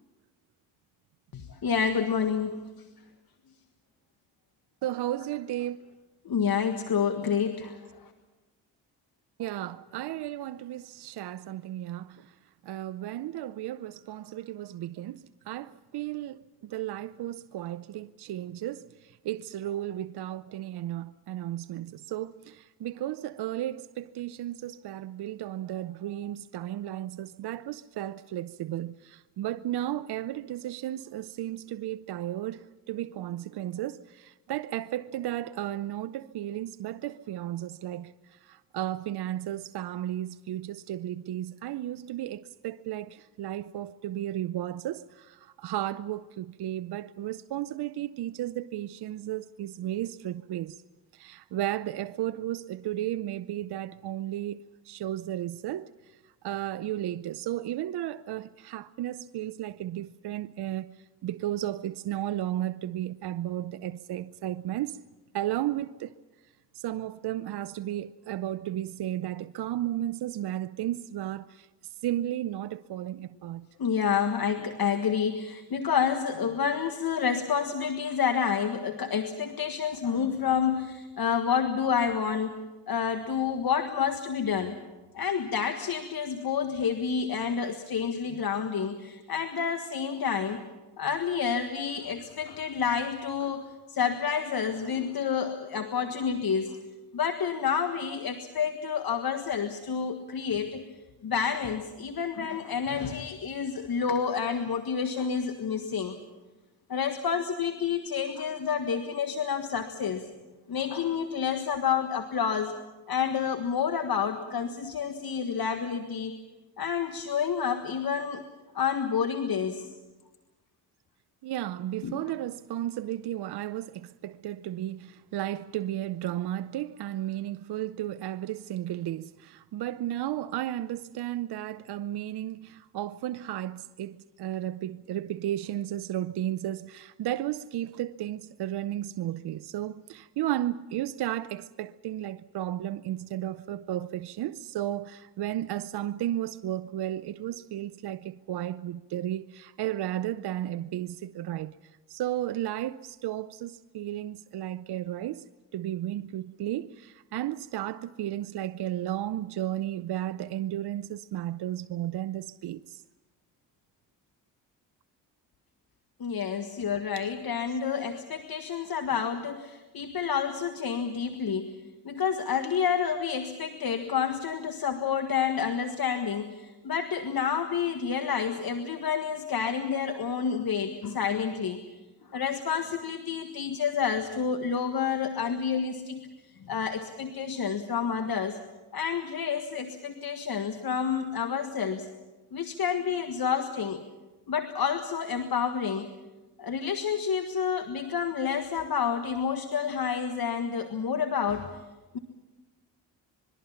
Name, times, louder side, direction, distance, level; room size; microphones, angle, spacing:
voice 1, 1.3-2.6 6.2-8.1 73.8-82.6 82.9-84.8 85.1-90.6 91.0-96.8 97.1-100.8 101.2-106.2 106.9-110.2 110.7-112.7 113.1-116.3 116.8-118.4 118.7-119.9 122.0-122.2 166.2-171.8 172.0-181.8 182.3-186.2 186.6-188.6 188.9-192.1 192.5-194.0 194.5-196.1 196.6-201.7 202.1-202.2, left 7 dB, 50° left, 1.6 m, -29 dB
voice 2, 4.8-5.8 9.4-12.3 12.6-50.8 51.1-55.9 56.4-60.9 61.2-65.0 65.3-66.1 66.7-71.7 72.0-73.7 121.4-151.7 152.1-163.0 167.2-167.3, right 13 dB, 60° right, 0.7 m, -34 dB
26.0 x 21.5 x 5.8 m
hypercardioid pair, 45°, 46 cm